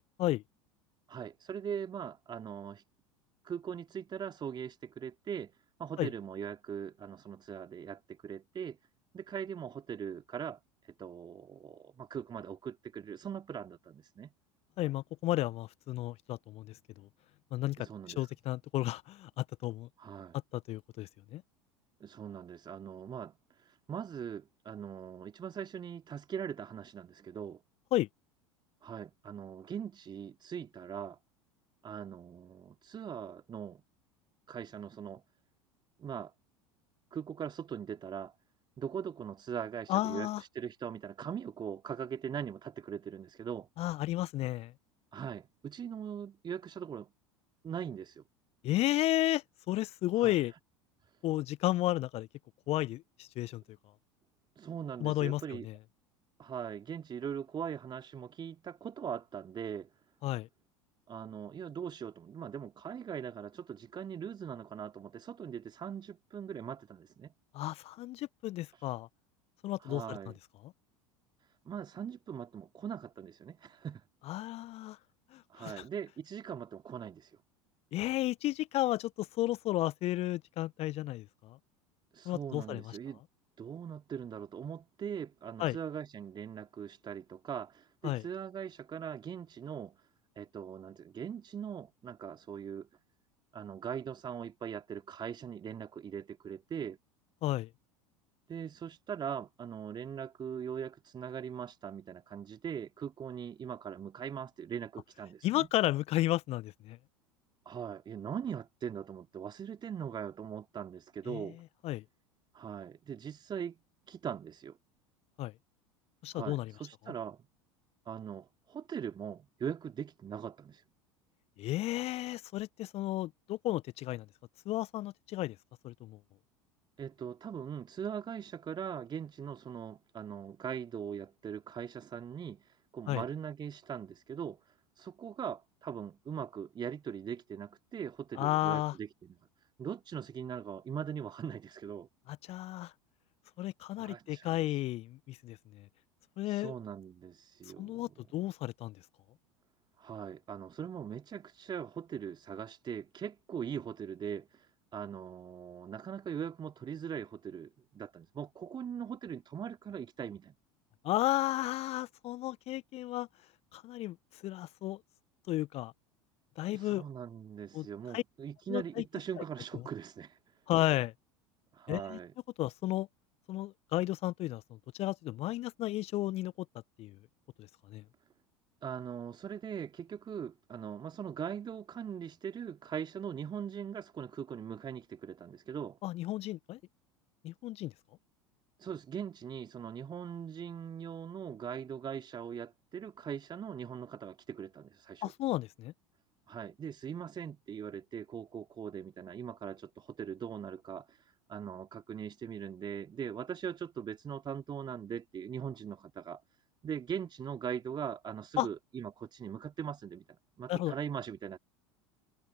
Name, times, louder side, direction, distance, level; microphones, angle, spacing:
voice 1, 1.1-2.8 3.4-5.5 5.8-8.8 9.1-10.6 11.0-14.3 17.8-18.3 20.0-20.4 22.0-23.4 23.9-27.6 28.8-31.2 31.8-33.8 34.5-35.2 36.0-36.3 37.1-38.3 38.8-40.3 40.5-43.7 45.1-47.1 47.6-48.2 50.2-50.4 54.6-55.7 56.4-59.9 61.1-67.3 69.8-70.4 71.6-74.0 75.5-77.3 82.1-83.2 83.6-90.0 90.4-92.9 93.5-97.0 98.5-105.7 107.6-111.6 112.5-113.8 114.1-114.8 116.3-117.5 118.1-120.8 127.0-132.6 132.9-134.6 135.0-139.4 139.8-142.1 144.0-144.6 146.6-148.2 150.0-154.6 154.9-160.5 166.7-170.4 171.7-172.3 178.8-186.0 188.8-195.3 196.5-201.0 201.5-206.4 206.8-211.6, right 8 dB, 30° right, 3.1 m, -41 dB
voice 2, 14.8-16.7 17.5-17.9 18.2-19.9 20.5-21.4 27.9-28.1 39.9-40.4 43.8-44.7 48.6-50.5 51.2-52.3 52.7-53.6 55.0-55.7 60.2-60.5 67.5-69.1 69.6-70.2 74.3-75.0 75.3-75.8 77.9-81.6 82.2-82.8 85.6-85.8 88.0-88.2 97.4-97.7 105.4-107.0 111.3-111.4 111.8-112.0 115.4-115.5 116.2-116.7 121.6-124.2 124.7-125.5 125.8-126.2 133.1-133.2 138.4-138.9 142.5-142.9 143.6-145.6 146.4-146.7 147.8-148.9 161.0-163.3 163.7-164.1 164.4-165.0 165.5-165.9 166.6-167.0 167.7-167.8 168.1-168.2 168.7-169.0 170.7-171.1 171.9-172.2 172.6-173.1 173.5-174.6 175.0-176.5 177.0-177.1 177.9-178.0 186.0-186.8 187.4-187.9 195.2-195.9 208.6-208.7 210.7-210.9, left 16 dB, 40° left, 1.1 m, -33 dB
figure-of-eight pair, 75°, 16 cm